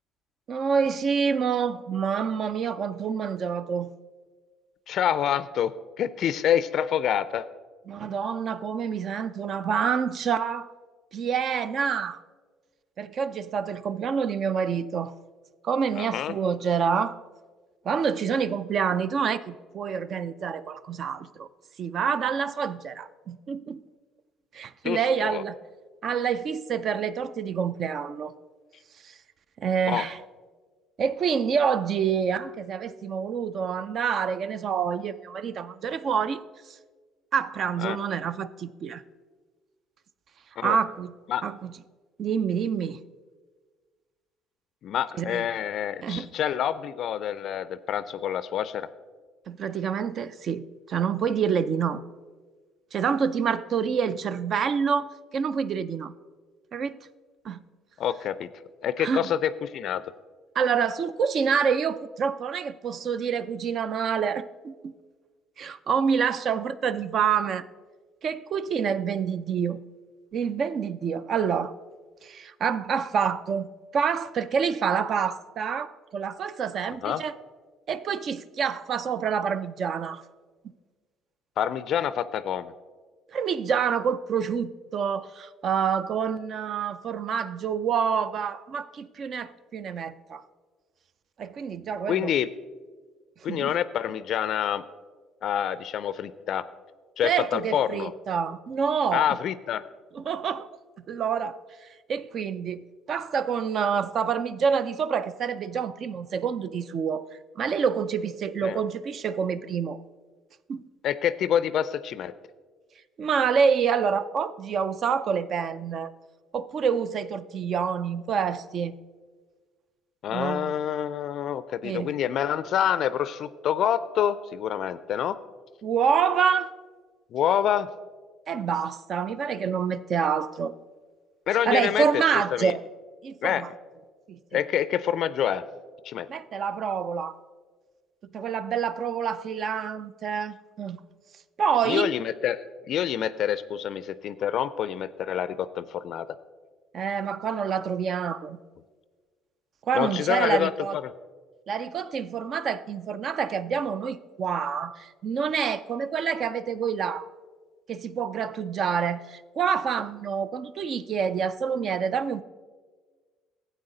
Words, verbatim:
Ay, sì, ma mamma mia, quanto ho mangiato. Ciao Anto, che ti sei strafogata? Madonna, come mi sento una pancia piena. Perché oggi è stato il compleanno di mio marito. Siccome mia Ah, suocera, quando ci sono i compleanni, tu non è che puoi organizzare qualcos'altro. Si va dalla suocera. Lei ha, l- giusto. ha le fisse per le torte di compleanno. Eh, Oh, e quindi oggi, anche se avessimo voluto andare, che ne so, io e mio marito a mangiare fuori, a pranzo eh, non era fattibile. Ah, oh. cu- Ma, ah, cuci- dimmi, dimmi. Ci ma sei? eh, c- c'è l'obbligo del, del pranzo con la suocera? Praticamente sì, cioè non puoi dirle di no. Cioè tanto ti martoria il cervello che non puoi dire di no. Capito? Ah. Ho capito. E che cosa ti ha cucinato? Allora, sul cucinare io purtroppo non è che posso dire cucina male o mi lascia morta di fame. Che cucina il ben di Dio? Il ben di Dio. Allora, ha, ha fatto pasta perché lei fa la pasta con la salsa Ah, semplice e poi ci schiaffa sopra la parmigiana. parmigiana fatta come? Parmigiana col prosciutto, eh, con eh, formaggio, uova, ma chi più ne ha più ne metta. E quindi già quello. Quindi, quindi non è parmigiana, ah, diciamo, fritta, cioè è fatta Certo al che è forno. fritta, Ah, no! fritta. Allora, e quindi pasta con eh, sta parmigiana di sopra che sarebbe già un primo, un secondo di suo, ma lei lo concepisce, lo Eh. concepisce come primo. E che tipo di pasta ci metti? Ma lei allora oggi ha usato le penne, oppure usa i tortiglioni, questi? No? Ah, ho capito. Sì. Quindi è melanzane, prosciutto cotto, sicuramente, no? Uova Uova? e basta, mi pare che non mette altro. E non Vabbè, gliene il mette, scusami. formaggio, il Eh, formaggio, sì, e sì. che, che formaggio è? Ci metti? Mette la provola, tutta quella bella provola filante. Mm. Io gli, Poi, mette- io gli metterei, scusami se ti interrompo, gli metterei la ricotta infornata. eh, ma qua non la troviamo. Qua Non non ci c'è sarà la ricotta ricotta. infornata? La ricotta informata- infornata che abbiamo noi qua non è come quella che avete voi là, che si può grattugiare. Qua fanno, quando tu gli chiedi al salumiere, dammi un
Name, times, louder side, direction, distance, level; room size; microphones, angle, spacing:
voice 1, 0.5-3.9 7.9-10.7 11.1-12.2 13.0-15.1 15.6-17.2 17.9-21.5 21.8-23.8 24.5-25.6 26.0-28.3 29.0-29.1 29.6-30.2 31.0-36.4 37.3-39.0 40.6-41.1 41.4-41.7 42.2-43.0 45.2-45.5 46.0-46.3 49.5-52.0 52.9-55.1 55.3-56.1 56.7-57.0 57.4-57.6 59.0-59.2 60.6-64.9 65.6-67.6 68.2-69.8 70.3-71.7 72.2-73.7 73.9-77.3 77.9-80.2 83.3-90.4 91.4-92.3 93.5-93.7 97.2-99.3 100.1-100.7 101.1-102.8 103.1-107.2 107.6-110.0 110.7-110.8 113.2-116.1 116.5-118.9 120.3-120.8 121.8-122.1 125.8-126.8 128.5-130.7 131.7-132.8 133.2-133.7 134.3-134.6 136.3-137.4 138.3-141.0 141.6-142.1 146.9-148.6 149.9-151.0 151.7-157.3 157.9-162.4, right 7 dB, 55° right, 0.4 m, -27 dB
voice 2, 4.9-7.5 16.0-16.4 24.8-25.4 29.9-30.0 37.8-38.0 40.6-40.8 41.3-41.5 44.8-48.9 58.0-58.5 58.8-60.0 77.0-77.2 81.6-82.7 92.1-92.5 93.4-94.8 95.4-96.7 97.2-98.1 99.1-99.8 108.6-108.8 111.0-112.3 120.2-125.4 127.3-127.9 131.5-132.7 133.4-133.7 134.5-135.6 136.0-136.3 141.8-146.3 149.9-151.1, left 9 dB, 60° left, 0.3 m, -27 dB
12.5 x 8.2 x 3.8 m
hypercardioid pair, 55°, 0 cm